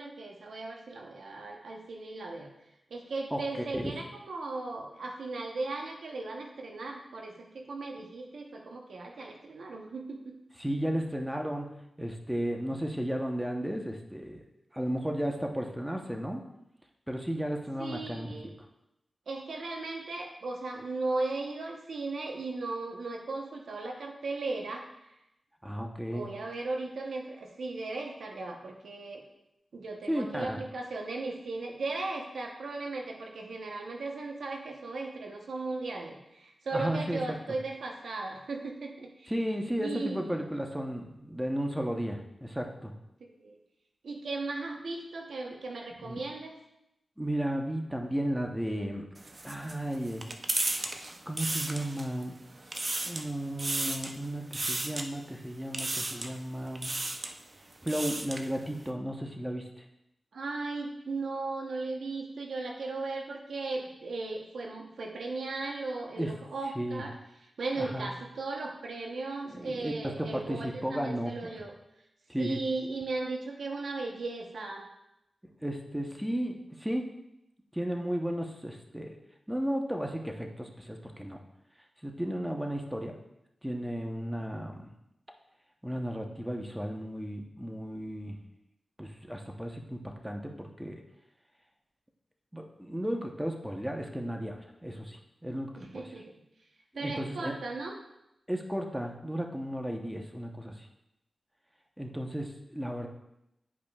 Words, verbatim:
que esa voy a ver si la voy a- al cine y la veo. Es que Ok. pensé que era como a final de año que la iban a estrenar, por eso es que como me dijiste y fue como que, ah, ya la estrenaron. Sí, ya la estrenaron. Este, no sé si allá donde andes, este, a lo mejor ya está por estrenarse, ¿no? Pero sí, ya la estrenaron acá en Sí, México. es que realmente, o sea, no he ido al cine y no, no he consultado la cartelera. Ah, ok. Voy a ver ahorita mientras, sí, debe estar ya va, porque yo tengo Sí, aquí la ya. aplicación de mi cine. Debe estar probablemente, porque generalmente hacen, sabes que esos estrenos son mundiales, solo Ajá, que sí, yo estoy exacto. desfasada. Sí, sí, ese tipo de Y, películas son de en un solo día, exacto. ¿y qué más has visto que, que me recomiendes? Mira, vi también la de... Ay, ¿cómo se llama? Mm, una que se llama, que se llama, que se llama... Flow, la del gatito, no sé si la viste. Ay, no, no la he visto. Yo la quiero ver porque eh, fue, fue premiada en, lo- en Es, los sí, Oscar. Bueno, y ajá. casi todos los premios, En los eh, que el Golden participó también se ganó. lo llevó. Sí, Sí, y me han dicho que es una belleza. este, sí, sí, tiene muy buenos, este, no, no te voy a decir que efectos especiales porque no, sino tiene una buena historia, tiene una, una narrativa visual muy, muy, pues hasta puede ser impactante porque, bu- lo único que te voy a spoilear es que nadie habla, eso sí, es lo único que te puedo decir. Pero es Entonces, eh, corta, ¿no? es corta, dura como una hora y diez, una cosa así. Entonces, la verdad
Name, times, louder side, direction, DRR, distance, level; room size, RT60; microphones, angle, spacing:
voice 1, 0.0-2.5 2.9-10.3 17.8-18.5 19.3-24.8 26.1-29.2 29.7-39.3 39.8-40.3 43.2-43.6 44.0-46.6 60.3-67.1 67.6-71.7 72.4-74.9 95.8-96.3 96.9-98.0, right 3 dB, 85° right, 1 dB, 0.9 m, -37 dB
voice 2, 10.6-11.7 12.0-14.4 14.7-16.4 17.1-18.3 25.6-26.3 30.1-30.6 36.7-37.2 39.3-42.9 46.0-46.2 47.2-49.1 49.4-50.2 51.3-52.3 53.0-56.9 57.8-59.6 66.2-66.3 66.7-67.0 67.8-68.1 69.5-69.9 70.2-71.5 72.3-72.6 75.6-77.1 77.7-79.2 79.5-81.4 82.0-83.1 83.6-84.9 85.8-88.4 89.0-91.0 92.5-94.6 94.8-96.1 97.0-97.5 98.5-100.9 102.0-103.1, equal, 5° right, 2 dB, 0.9 m, -34 dB
sound 1, 49.2-52.2 52.6-53.3 53.6-54.2 54.5-55.1 55.7-56.4 56.7-57.3 57.7-58.5, right 2 dB, 45° right, 0.6 m, -34 dB
10.5 x 5.1 x 2.4 m, 0.85 s
cardioid pair, 55°, 0 cm